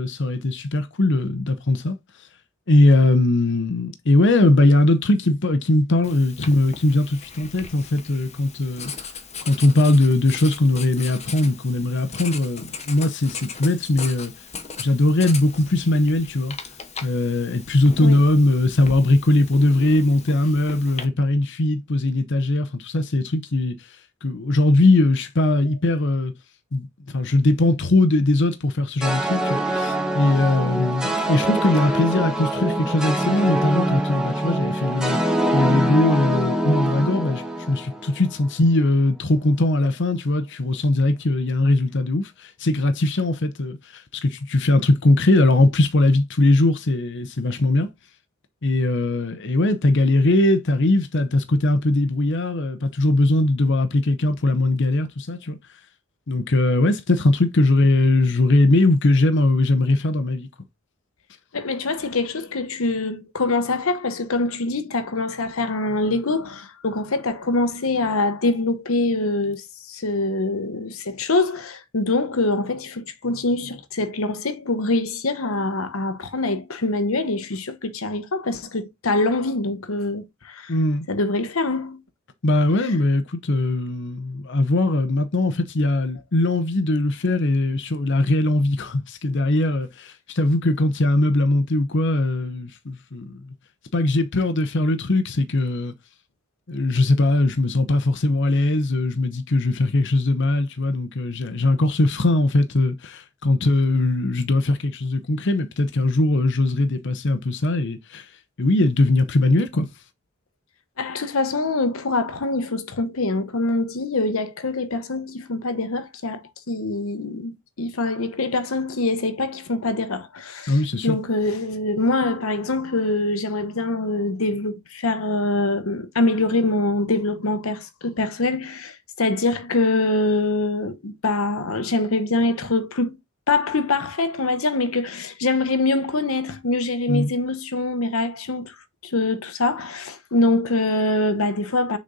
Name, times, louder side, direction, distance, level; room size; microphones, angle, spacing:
voice 1, 0.0-2.0 2.7-8.9 9.5-14.3 14.8-16.6 17.0-23.9 24.2-26.3 26.7-26.9 27.1-35.2 35.5-47.9 48.6-55.6 56.3-60.5 80.7-81.1 82.4-93.5 93.9-95.9 96.7-108.3 108.6-109.9 120.7-121.2 137.1-137.3, left 2 dB, 60° left, 0.8 m, -20 dB
Writing, 6.0-21.0, left 5 dB, 35° left, 1.0 m, -38 dB
sound 1, 29.0-38.3, right 1 dB, 5° right, 1.3 m, -24 dB
voice 2, 61.5-80.7 81.1-82.0 82.8-83.0 111.0-133.2 133.5-138.7 139.0-142.0, left 2 dB, 90° left, 1.0 m, -24 dB
6.4 x 4.2 x 3.9 m
head